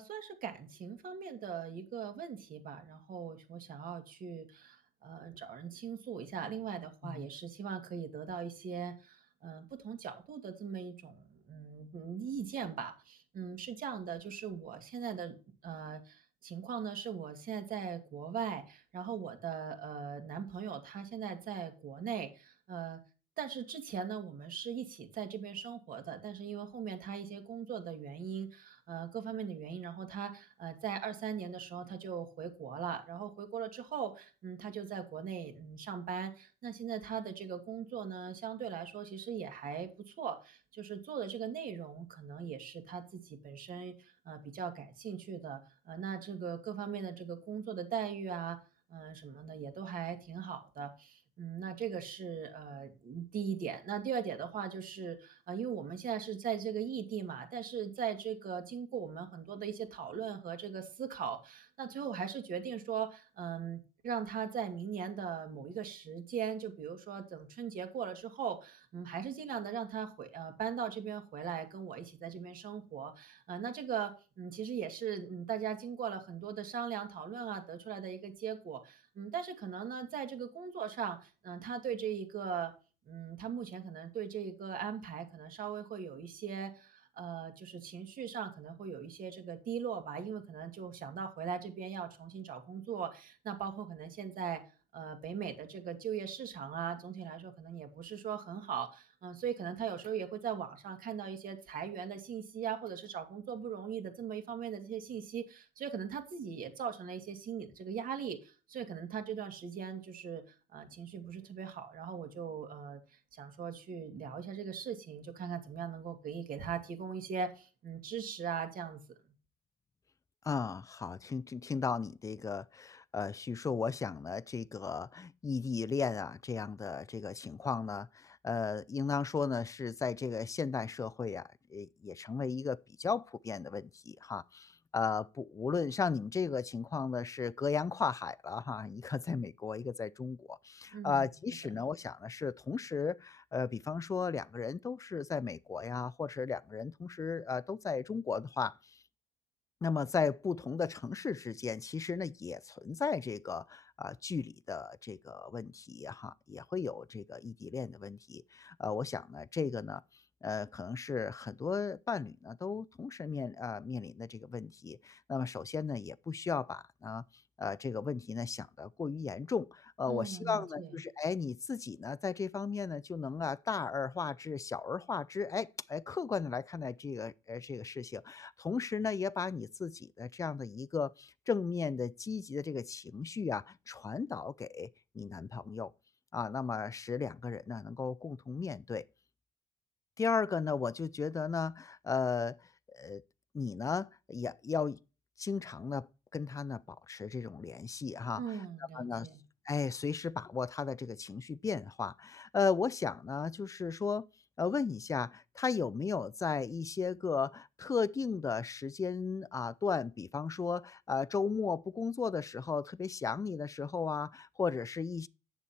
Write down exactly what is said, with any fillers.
算是感情方面的一个问题吧，然后我想要去，呃，找人倾诉一下。另外的话也嗯。是希望可以得到一些，呃，不同角度的这么一种，嗯嗯，意见吧。嗯，是这样的，就是我现在的，呃，情况呢，是我现在在国外，然后我的，呃，男朋友他现在在国内。呃，但是之前呢，我们是一起在这边生活的，但是因为后面他一些工作的原因，呃，各方面的原因，然后他，呃，在二三年的时候他就回国了。然后回国了之后，嗯，他就在国内，嗯，上班。那现在他的这个工作呢，相对来说其实也还不错，就是做的这个内容可能也是他自己本身，呃，比较感兴趣的。呃，那这个各方面的这个工作的待遇啊，呃，什么的也都还挺好的。嗯，那这个是，呃，第一点。那第二点的话就是，呃，因为我们现在是在这个异地嘛，但是在这个经过我们很多的一些讨论和这个思考，那最后还是决定说，嗯，让他在明年的某一个时间，就比如说等春节过了之后，嗯，还是尽量地让他回呃，搬到这边回来跟我一起在这边生活。呃，那这个，嗯，其实也是，嗯，大家经过了很多的商量讨论啊，得出来的一个结果。嗯，但是可能呢，在这个工作上，嗯，他对这一个嗯，他目前可能对这一个安排可能稍微会有一些呃，就是情绪上可能会有一些这个低落吧。因为可能就想到回来这边要重新找工作，那包括可能现在，呃，北美的这个就业市场啊，总体来说可能也不是说很好。嗯，所以可能他有时候也会在网上看到一些裁员的信息啊，或者是找工作不容易的这么一方面的这些信息，所以可能他自己也造成了一些心理的这个压力。所以可能他这段时间就是，呃，情绪不是特别好，然后我就，呃，想说去聊一下这个事情，就看看怎么样能够给给他提供一些，嗯，支持啊，这样子。啊，好，听听听到你这个，呃，叙述，我想呢，这个异地恋啊，这样的这个情况呢，呃，应当说呢，是在这个现代社会啊，也也成为一个比较普遍的问题哈。呃，不无论像你们这个情况呢，是隔洋跨海了哈，一个在美国，一个在中国。呃，嗯，是的。即使呢，我想呢，是同时呃，比方说两个人都是在美国呀，或者两个人同时，呃，都在中国的话那么在不同的城市之间，其实呢，也存在这个，呃，距离的这个问题哈，也会有这个异地恋的问题。呃，我想呢，这个呢，呃，可能是很多伴侣呢，都同时面呃，面临的这个问题。那么首先呢，也不需要把呢，呃，这个问题呢，想得过于严重。呃，我希嗯，理望呢，就解。是，哎，你自己呢，在这方面呢，就能啊，大而化之，小而化之，哎哎，客观地来看待这个呃，这个事情。同时呢，也把你自己的这样的一个正面的、积极的这个情绪啊，传导给你男朋友，啊，那么使两个人呢，能够共同面对。第二个呢，我就觉得呢，呃呃，你呢，也要经常地跟他呢，保持这种联系哈。嗯，了那么呢解。哎，随时把握他的这个情绪变化。呃，我想呢，就是说，呃，问一下，他有没有在一些个特定的时间，啊，段，比方说，呃，周末不工作的时候，特别想你的时候啊，或者是一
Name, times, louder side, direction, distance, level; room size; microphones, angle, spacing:
voice 1, 0.0-15.3 15.6-23.0 23.4-45.6 45.9-48.6 48.9-74.1 74.4-82.7 83.1-94.6 94.9-113.0 113.3-119.0 140.9-141.3 170.1-171.0 198.4-199.4, right 7 dB, 55° right, 2.3 m, -40 dB
voice 2, 120.4-131.4 131.7-148.8 149.8-160.0 160.4-167.2 167.6-184.9 185.1-185.9 186.3-189.0 190.2-192.6 192.9-193.2 193.5-195.0 195.4-196.1 196.3-198.6 198.9-199.3 199.7-204.3 204.6-215.3, left 5 dB, 20° left, 0.4 m, -36 dB
9.8 x 7.1 x 4.4 m
cardioid pair, 110°, 17 cm